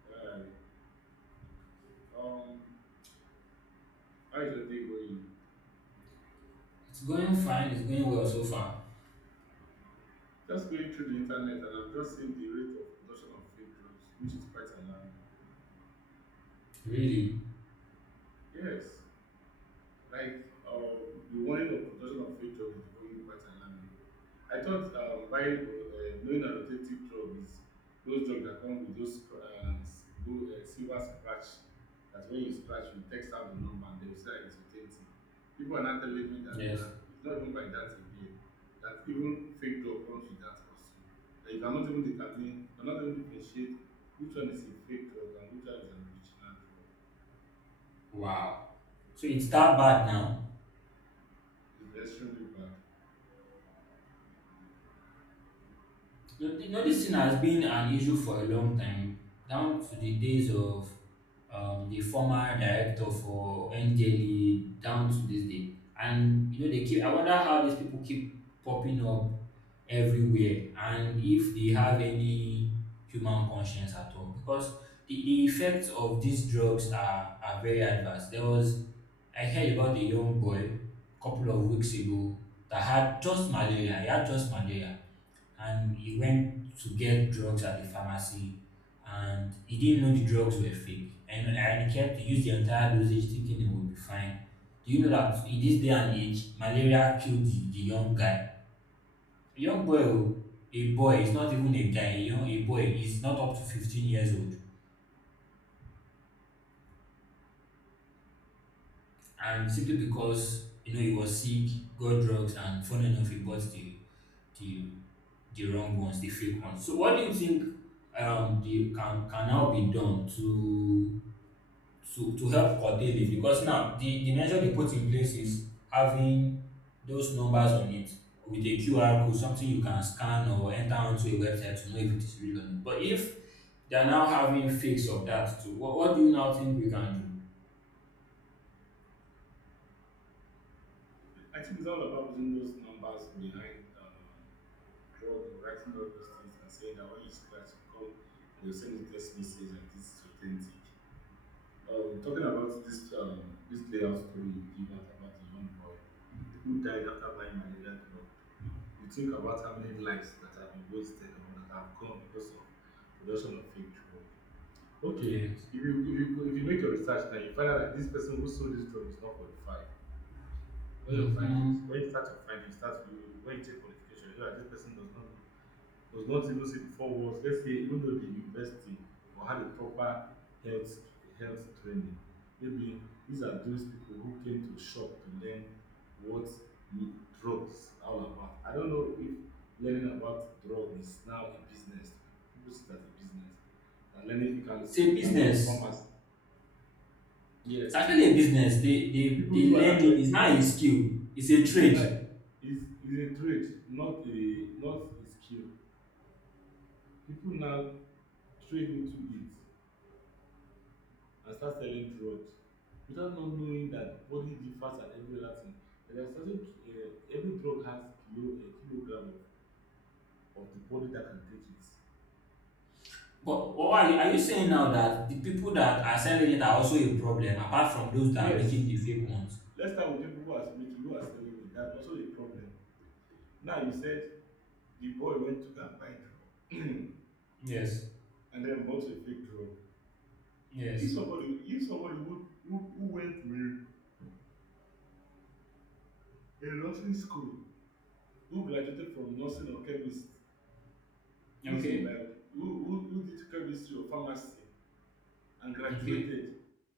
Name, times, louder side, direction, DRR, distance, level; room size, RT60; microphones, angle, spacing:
voice 1, 0.0-0.5 2.1-2.7 4.3-5.3 10.5-13.9 14.2-15.1 18.5-18.8 20.1-20.3 20.6-23.9 24.5-27.5 28.1-29.8 30.3-31.6 32.1-34.9 35.6-36.9 37.2-38.3 38.8-40.5 41.4-43.7 44.2-46.1 46.4-46.5 51.8-52.7 141.5-144.1 145.2-147.6 147.9-148.1 148.6-150.0 150.4-150.6 151.9-155.9 156.3-158.2 158.6-162.6 163.2-164.2 165.0-169.8 171.0-173.9 174.2-175.3 176.1-179.0 179.3-180.2 180.6-180.9 181.4-182.2 182.6-183.0 183.3-185.7 186.2-186.5 186.9-187.2 187.4-187.7 188.0-189.4 189.8-192.0 192.6-193.5 194.1-194.9 195.2-196.0 197.6-198.2 199.4-200.2 201.7-202.1 202.6-205.7 207.3-207.9 208.7-209.4 211.4-212.4 213.1-215.6 216.1-218.0 218.3-219.4 220.6-221.6 228.4-228.7 229.8-232.7 233.6-234.3 235.0-236.2 236.7-237.1 238.5-239.7 241.0-243.8 244.2-244.3 246.6-247.6 248.5-250.2 251.7-252.3 252.5-254.4 255.6-256.5, right 2 dB, 85° right, 4 dB, 0.5 m, -38 dB
voice 2, 6.9-8.8 16.8-17.4 36.5-36.8 48.1-48.6 49.2-50.4 53.3-53.5 56.4-59.1 59.5-60.9 61.5-68.3 68.6-69.3 69.9-72.8 73.1-74.7 75.1-78.8 79.3-80.8 81.2-82.3 82.7-85.0 85.6-86.5 86.8-88.5 89.0-94.3 94.9-98.5 99.6-100.3 100.7-104.7 109.4-110.6 110.8-113.9 114.6-115.0 115.5-117.7 118.1-121.1 122.1-125.6 125.9-126.5 127.0-128.1 128.4-133.3 133.9-137.5 165.2-165.4 171.1-171.7 194.9-195.6 197.9-202.1 210.0-210.1 223.0-229.5 237.6-238.0 240.7-241.0 251.6-252.1 255.9-256.2, equal, ahead, -6 dB, 0.9 m, -28 dB
3.5 x 2.4 x 2.8 m, 0.63 s
head